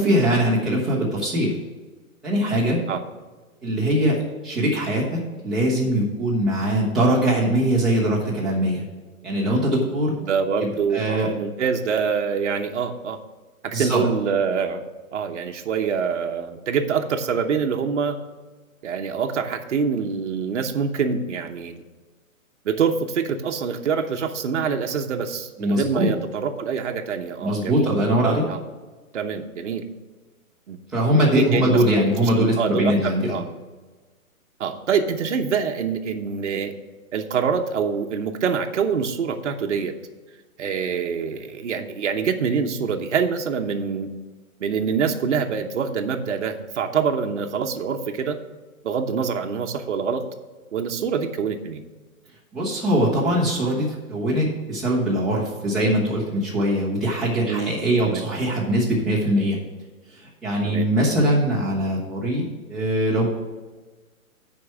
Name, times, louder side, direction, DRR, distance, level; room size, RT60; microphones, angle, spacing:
voice 1, 0.0-1.5 2.2-2.8 3.6-4.2 4.4-8.8 9.2-10.2 10.6-11.3 13.7-14.0 25.6-26.1 27.4-28.4 30.9-33.4 52.5-59.6 60.1-62.4 62.7-63.3, right 1 dB, ahead, -11 dB, 1.1 m, -22 dB
voice 2, 10.2-13.2 13.6-14.8 15.1-18.2 18.8-21.8 22.6-28.0 28.5-28.6 29.1-29.8 30.7-30.8 31.3-33.5 34.6-36.7 37.1-39.9 40.6-44.1 44.6-48.4 48.8-50.2 50.7-51.8 57.4-57.7 58.0-58.2 60.6-60.9, right 6 dB, 55° right, 4 dB, 1.0 m, -25 dB
10.0 x 4.7 x 5.9 m, 1.3 s
hypercardioid pair, 175°, 42 cm